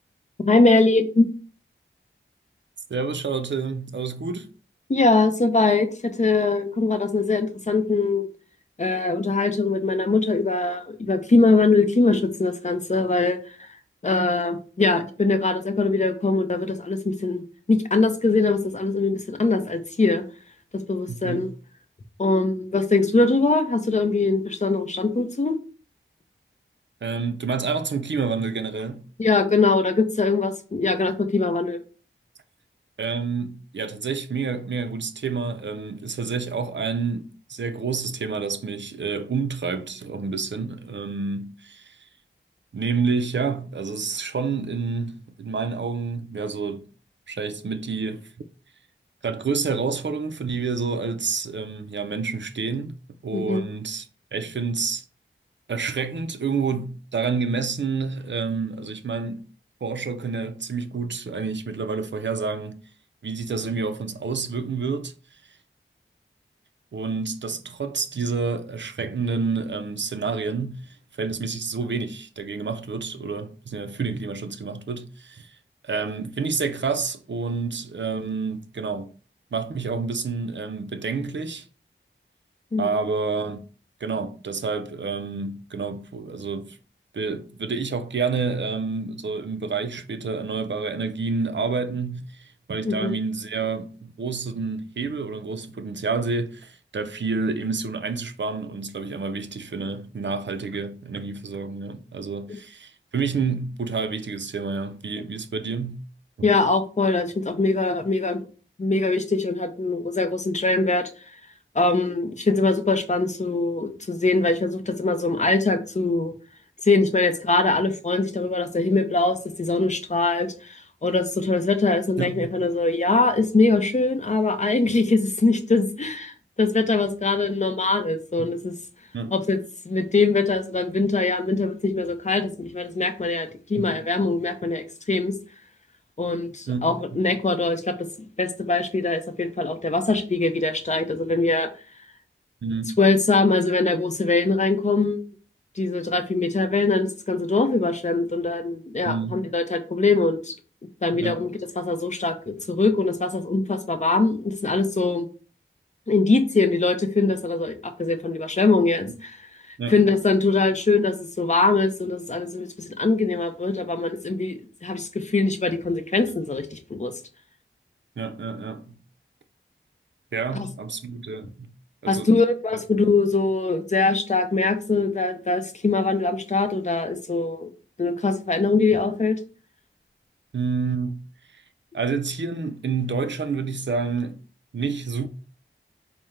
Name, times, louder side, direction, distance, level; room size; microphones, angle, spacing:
voice 1, 0.4-1.3 4.9-8.3 8.8-13.6 14.0-20.2 20.9-21.5 22.2-25.6 29.2-31.8 53.3-53.6 82.7-82.9 92.8-93.1 102.5-102.6 106.4-108.5 108.8-111.1 111.7-116.3 116.8-128.7 129.3-129.6 129.8-135.3 136.2-137.9 138.4-141.7 143.0-145.2 145.8-150.6 151.0-151.5 151.8-155.2 156.1-159.4 159.7-167.1 170.5-170.7 172.0-177.7 178.0-179.4, left 3 dB, 35° left, 0.6 m, -22 dB
voice 2, 2.9-4.5 21.1-21.5 27.0-29.1 33.0-42.0 42.7-46.9 47.3-48.2 49.2-52.9 53.2-54.1 54.3-55.0 55.7-59.5 59.8-62.8 63.2-65.1 66.9-75.6 75.8-79.2 79.5-81.6 82.8-83.6 84.0-86.8 87.1-106.0 106.4-106.5 122.2-122.5 129.1-129.3 133.8-134.0 136.7-137.2 142.6-142.9 149.0-149.4 151.1-151.5 159.8-159.9 168.2-169.0 170.3-171.7 172.0-172.3 180.5-181.2 181.9-184.4 184.7-185.3, right 4 dB, 60° right, 0.5 m, -28 dB
4.2 x 2.1 x 3.5 m
wide cardioid pair, 45°, 21 cm